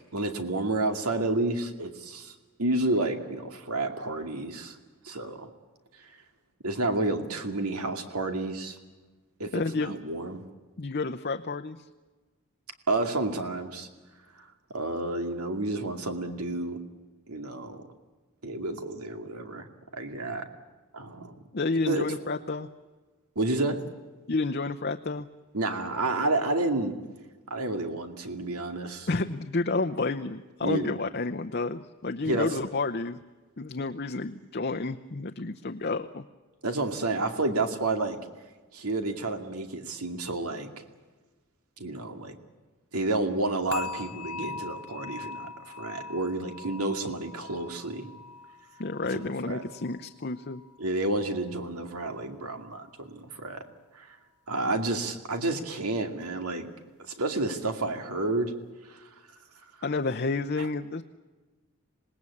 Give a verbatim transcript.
when it's warmer outside, at least, it's usually like, you know, frat parties. So there's not really too many house parties if it's yeah. not warm. You go to the frat parties? Uh, sometimes. Uh, you know, we just want something to do. You know, yeah, we'll go there, whatever. I got. Um, yeah, you didn't join a frat though. What'd you say? You didn't join a frat though. Nah, I, I, I didn't. I didn't really want to, to be honest. Dude, I don't blame you. I don't yeah. get why anyone does. Like, you can yeah, go to the parties. There's no reason to join if you can still go. That's what I'm saying. I feel like that's why, like, here they try to make it seem so, like, you know, like, they don't want a lot of people to get into the party if you're not a frat. Or, like, you know somebody closely. Yeah, right. They want to make it seem exclusive. Yeah, they want you to join the frat. Like, bro, I'm not joining the frat. I just, I just can't, man. Like, especially the stuff I heard. I know the hazing.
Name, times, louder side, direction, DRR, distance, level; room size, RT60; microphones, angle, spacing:
voice 1, 0.1-2.3 2.6-4.8 5.0-5.5 6.6-8.8 9.4-10.4 12.9-13.9 14.4-16.8 17.3-17.8 18.4-19.7 19.9-20.4 20.9-21.4 21.9-22.0 23.4-23.8 25.5-26.9 27.5-29.1 30.6-30.9 32.2-32.5 36.6-38.2 38.7-40.7 41.8-42.4 42.9-48.1 49.1-49.6 50.8-53.6 53.9-54.2 54.5-56.7 57.2-58.5 58.9-59.0 60.6-60.7, right 2 dB, 90° right, 6 dB, 2.5 m, -30 dB
voice 2, 9.5-9.9 10.8-11.8 21.5-22.7 24.3-25.3 29.1-33.2 33.6-36.2 48.8-50.6 59.8-61.0, left 3 dB, 45° left, 6 dB, 0.7 m, -30 dB
sound 1, 43.7-50.8 51.1-51.5 52.0-52.1, left 4 dB, 85° left, 0.7 m, -42 dB
26.5 x 19.0 x 8.6 m, 1.3 s
head